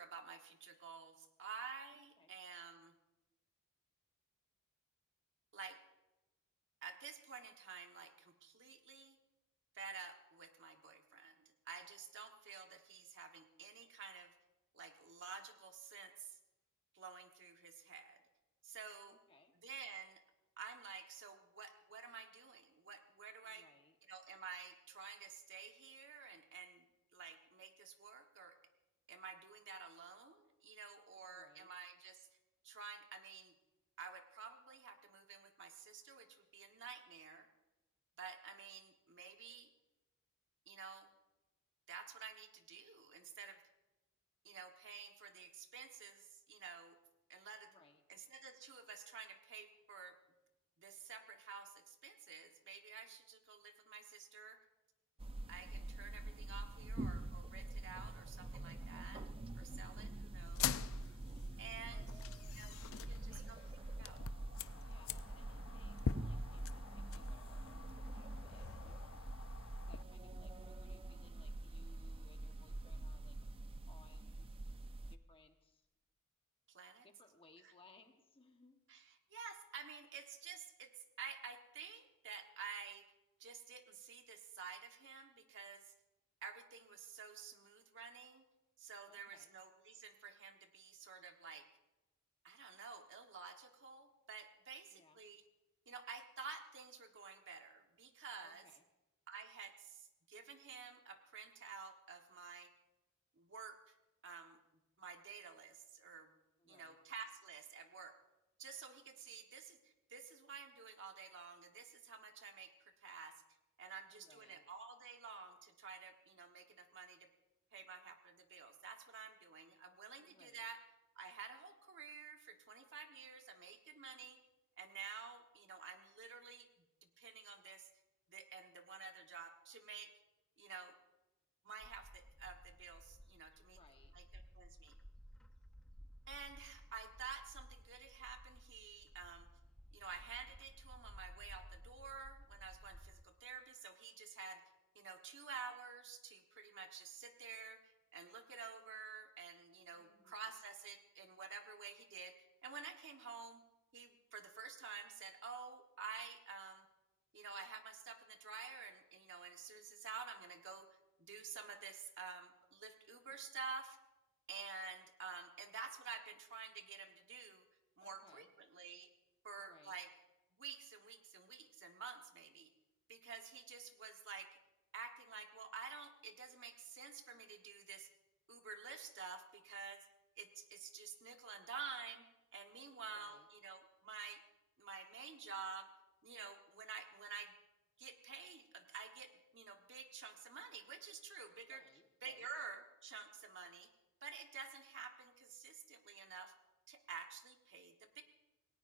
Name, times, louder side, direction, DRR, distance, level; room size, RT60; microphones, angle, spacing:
voice 1, 0.0-2.9 5.5-5.8 6.8-9.2 9.7-11.3 11.7-14.3 14.7-16.4 16.9-18.2 18.6-19.2 19.6-20.2 20.6-23.6 24.1-26.8 27.1-28.6 29.1-32.3 32.6-33.5 34.0-37.5 38.2-39.7 40.7-41.1 41.9-43.6 44.4-47.0 47.3-47.7 48.1-50.1 50.8-54.6 55.5-59.2 59.5-60.8 61.6-62.0 62.6-62.7 63.1-63.6 64.0-64.2 76.7-77.1 78.9-80.9 81.2-83.1 83.4-85.9 86.4-88.4 88.8-91.7 92.4-95.4 95.9-98.6 99.3-102.7 103.4-103.9 104.2-104.6 105.0-106.3 106.7-108.2 108.6-113.4 113.8-117.3 117.7-120.8 121.2-124.4 124.8-126.7 127.0-127.9 128.3-130.1 130.6-130.9 131.6-133.8 134.1-134.9 136.3-139.5 139.9-144.6 144.9-153.6 153.9-156.8 157.3-164.0 164.5-167.6 168.0-168.5 168.7-169.1 169.4-170.1 170.6-172.7 173.1-174.6 174.9-178.1 178.5-180.1 180.4-182.2 182.5-184.4 184.8-185.9 186.2-187.5 188.0-191.8 192.2-193.9 194.2-196.5 196.9-198.2, right 6 dB, 55° right, 5 dB, 1.4 m, -51 dB
voice 2, 1.9-2.3 19.1-19.5 23.4-24.0 31.2-31.7 47.6-48.0 61.9-63.6 64.8-68.9 69.8-73.4 73.8-74.6 75.1-75.9 77.0-78.8 89.1-89.5 94.8-95.2 98.4-98.8 106.6-107.0 114.1-114.6 120.2-120.6 133.7-134.1 149.9-150.3 168.0-168.5 169.5-170.0 183.1-183.5 191.7-192.5, left 3 dB, 25° left, 4 dB, 1.3 m, -67 dB
sound 1, 55.2-75.2, right 2 dB, 25° right, 0.5 m, -46 dB
smoking break winter, 60.5-70.0, left 8 dB, 65° left, 0.5 m, -45 dB
Bird, 131.8-143.1, equal, 5° left, 0.8 m, -58 dB
27.5 x 18.5 x 2.6 m, 1.0 s
head